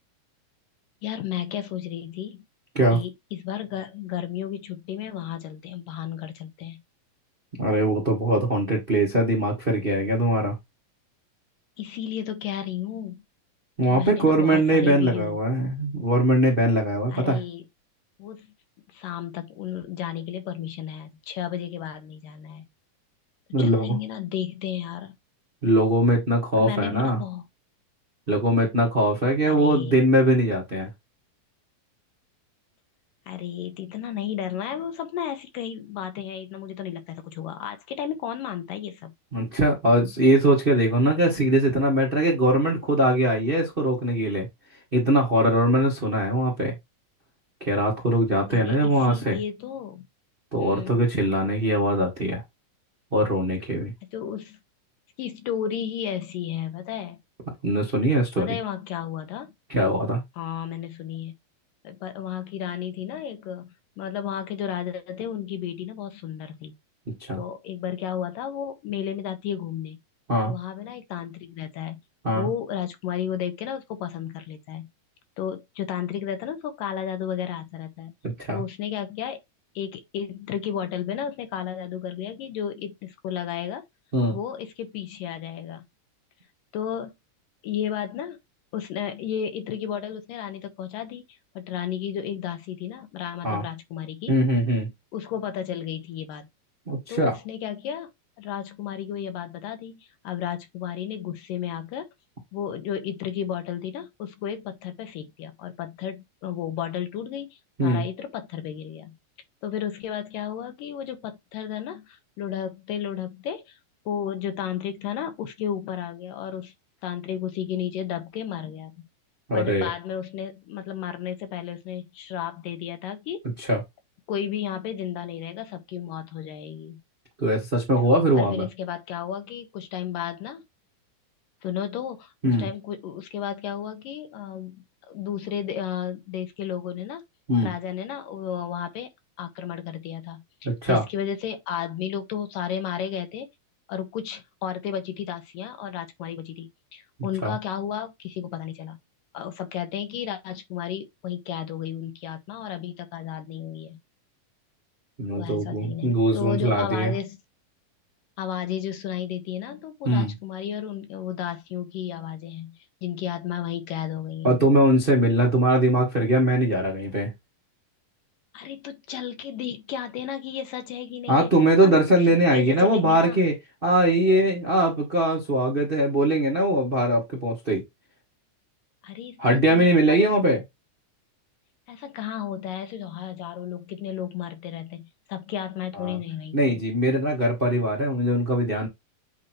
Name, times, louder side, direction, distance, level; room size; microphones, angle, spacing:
voice 1, 1.0-2.4 2.9-6.8 11.8-13.2 13.9-15.4 17.1-17.6 18.2-18.5 18.9-22.7 23.6-25.1 26.5-27.4 29.4-30.1 33.3-39.1 48.5-50.0 50.6-51.0 54.1-54.6 55.2-57.2 58.4-59.5 60.4-61.4 61.8-66.8 67.3-70.0 70.5-72.0 72.3-74.9 75.4-78.1 78.5-79.4 79.8-83.8 84.3-85.8 86.7-87.1 87.6-88.4 88.7-94.4 95.1-96.5 97.1-98.1 98.4-102.1 102.5-109.2 109.6-113.8 114.1-116.7 117.0-119.1 119.5-123.4 124.3-127.0 128.3-130.6 131.6-137.2 137.6-139.1 139.4-140.4 140.9-143.5 143.9-149.0 149.3-154.0 155.4-157.4 158.4-164.6 168.5-171.5 171.8-172.0 172.5-173.4 179.0-180.3 181.9-186.8, left 9 dB, 75° left, 2.7 m, -33 dB
voice 2, 7.6-10.5 13.8-17.4 23.5-24.0 25.6-27.2 28.3-30.9 39.3-44.5 44.9-46.7 47.7-49.4 50.5-52.4 53.1-53.9 57.6-58.6 59.7-60.2 67.1-67.4 70.3-70.5 72.2-72.5 78.5-78.6 84.1-84.4 93.4-93.6 94.3-94.9 96.9-97.4 107.8-108.0 119.5-119.9 123.6-123.8 127.4-128.7 132.4-132.7 137.5-137.7 140.6-141.0 147.4-147.5 155.2-157.1 160.0-160.3 164.4-167.3 171.3-173.5 173.8-177.8 179.4-180.6 186.0-186.2 186.5-188.9, right 1 dB, 45° right, 0.7 m, -21 dB
8.2 x 2.9 x 4.5 m
omnidirectional pair, 4.1 m